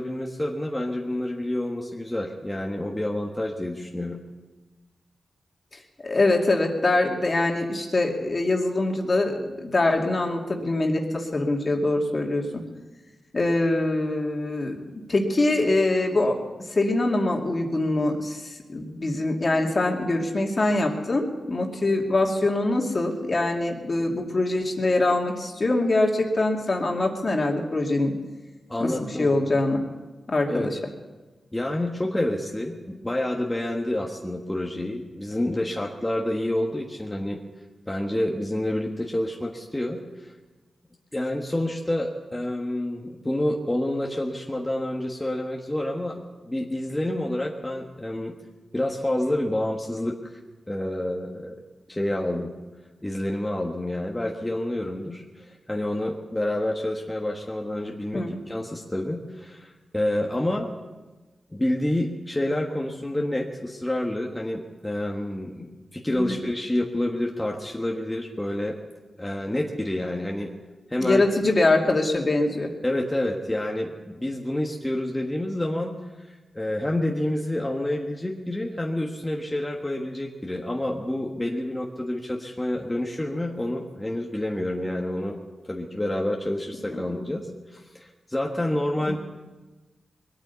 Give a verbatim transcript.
Bilmesi adına bence bunları biliyor olması güzel. Yani o bir avantaj diye düşünüyorum. Evet, evet, der yani işte e, yazılımcı da derdini anlatabilmeli tasarımcıya, doğru söylüyorsun. Ee, peki e, bu Selin Hanım'a uygun mu S- bizim, yani sen görüşmeyi sen yaptın. Motivasyonu nasıl? Yani bu, bu proje içinde yer almak istiyor mu gerçekten? Sen anlattın herhalde projenin nasıl bir şey Anlattım. olacağını Evet. arkadaşa. Yani çok hevesli. Bayağı da beğendi aslında projeyi. Bizim de şartlar da iyi olduğu için hani bence bizimle birlikte çalışmak istiyor. Yani sonuçta em, bunu onunla çalışmadan önce söylemek zor ama bir izlenim olarak ben em, biraz fazla bir bağımsızlık e, şeyi aldım. İzlenimi aldım yani. Belki yanılıyorumdur. Hani onu beraber çalışmaya başlamadan önce bilmek Hı. imkansız tabii. E, ama bildiği şeyler konusunda net, ısrarlı. Hani em, fikir alışverişi yapılabilir, tartışılabilir. Böyle e, net biri yani. Hani hemen Yaratıcı bir arkadaşa benziyor. evet evet yani biz bunu istiyoruz dediğimiz zaman e, hem dediğimizi anlayabilecek biri hem de üstüne bir şeyler koyabilecek biri. Ama bu belli bir noktada bir çatışmaya dönüşür mü onu henüz bilemiyorum yani onu tabii ki beraber çalışırsak anlayacağız. Zaten normal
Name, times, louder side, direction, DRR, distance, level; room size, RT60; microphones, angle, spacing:
voice 1, 0.0-4.2 28.7-29.4 30.5-30.7 31.5-37.4 37.9-40.3 41.1-48.3 48.7-50.4 50.7-51.6 51.9-52.5 53.0-60.7 61.5-68.8 69.2-70.5 70.9-71.2 72.8-75.9 76.2-85.4 85.6-89.2, left 1 dB, 15° left, 0 dB, 1.4 m, -28 dB
voice 2, 6.0-12.5 13.3-14.8 15.1-16.4 16.7-18.4 18.7-28.1 28.8-28.9 29.2-29.8 30.3-30.7 58.1-58.4 66.1-66.4 71.0-72.7 86.9-87.0, left 2 dB, 45° left, 1 dB, 2.4 m, -23 dB
22.0 x 9.0 x 7.0 m, 1.2 s
cardioid pair, 70°, 0 cm